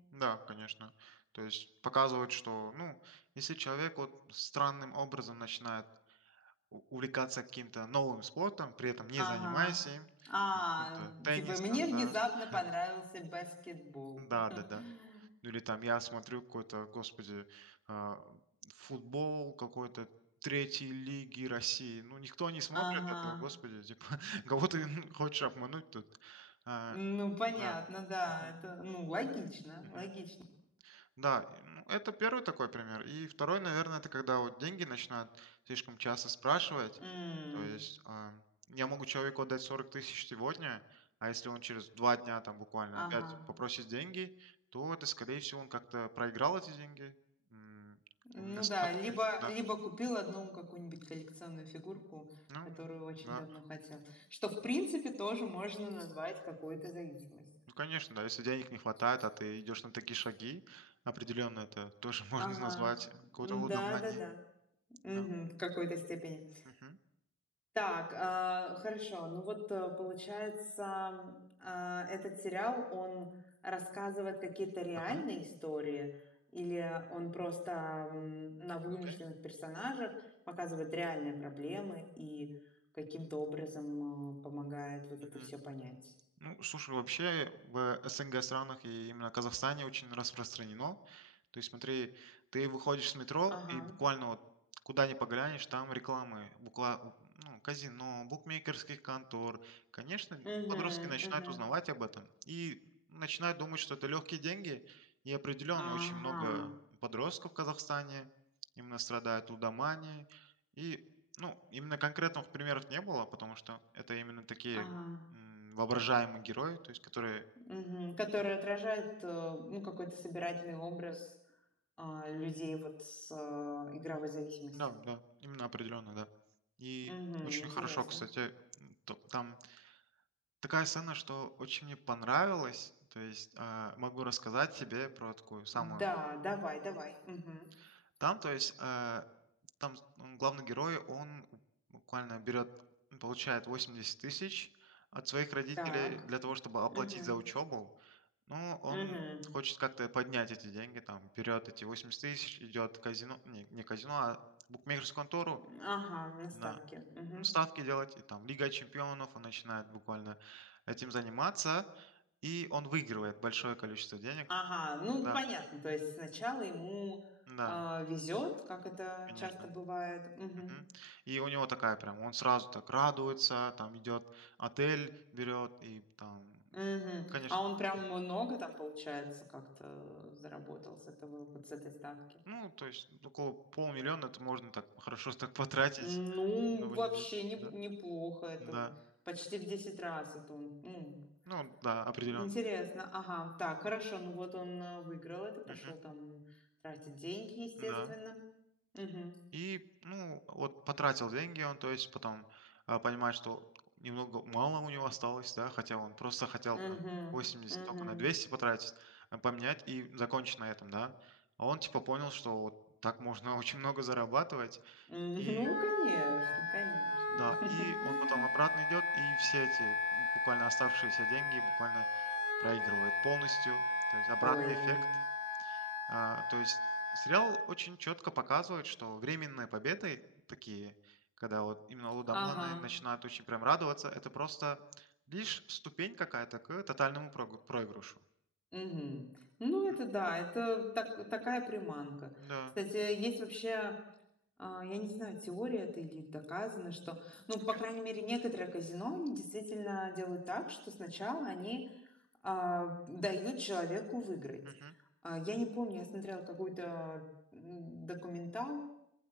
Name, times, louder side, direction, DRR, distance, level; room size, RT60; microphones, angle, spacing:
voice 1, 0.1-1.7 1.9-5.8 6.4-10.3 11.0-12.1 14.2-14.8 15.4-18.4 18.8-20.1 20.4-27.0 27.6-27.7 29.9-30.1 30.8-36.9 37.5-38.4 38.7-43.2 43.6-47.1 47.5-48.0 48.4-48.7 49.0-49.1 49.4-49.5 52.5-52.8 53.2-53.4 57.8-63.1 63.3-64.2 65.1-65.3 66.8-67.0 75.1-75.2 79.0-79.2 85.3-85.5 86.4-94.4 94.9-97.1 97.4-102.8 103.1-106.7 107.0-108.3 108.8-110.5 110.8-111.0 111.4-114.9 115.3-117.4 124.7-126.3 126.8-127.1 127.4-128.5 128.8-130.0 130.7-132.9 133.1-136.0 137.8-139.2 139.8-141.5 142.1-142.7 143.1-148.2 148.5-149.2 149.5-154.4 154.7-155.6 156.5-156.8 157.3-162.1 162.4-164.5 165.2-165.4 167.5-167.8 169.3-169.7 170.7-176.6 177.3-177.5 182.5-186.2 186.8-187.1 187.6-187.7 188.6-188.9 191.5-192.5 195.8-196.0 197.8-198.1 199.5-200.7 201.0-203.6 204.0-207.0 207.3-212.7 213.0-215.1 215.4-215.7 217.3-222.3 222.6-223.8 224.1-225.0 225.6-226.8 227.1-230.2 230.6-230.9 231.4-238.1 242.4-242.7 254.8-254.9, right 5 dB, 85° right, 13 dB, 1.0 m, -39 dB
voice 2, 9.2-9.8 10.3-14.2 14.5-15.2 22.7-23.4 26.9-30.4 37.0-37.8 42.9-43.4 48.3-52.2 52.8-57.4 62.4-62.9 63.4-64.3 65.0-66.7 67.7-71.3 71.6-73.3 73.6-76.1 76.5-80.1 80.6-82.5 82.9-86.1 93.5-93.9 100.4-101.6 105.8-106.7 114.7-115.2 117.7-121.3 122.0-124.8 127.0-128.2 135.7-137.7 145.8-146.1 146.9-147.3 148.9-149.4 155.7-157.5 164.5-167.2 167.6-170.7 176.7-181.0 181.2-182.1 186.0-188.8 189.3-191.2 192.3-196.4 196.8-198.4 198.9-199.4 206.7-207.4 207.7-208.2 215.1-218.5 224.4-225.0 232.3-232.8 238.7-239.3 239.6-243.9 244.6-251.8 252.4-254.6 255.2-257.2 257.5-258.8, left 1 dB, 5° left, 0 dB, 3.2 m, -40 dB
Wind instrument woodwind instrument, 215.6-227.6, left 3 dB, 50° left, 3.9 m, -35 dB
24.0 x 23.5 x 7.7 m, 0.76 s
head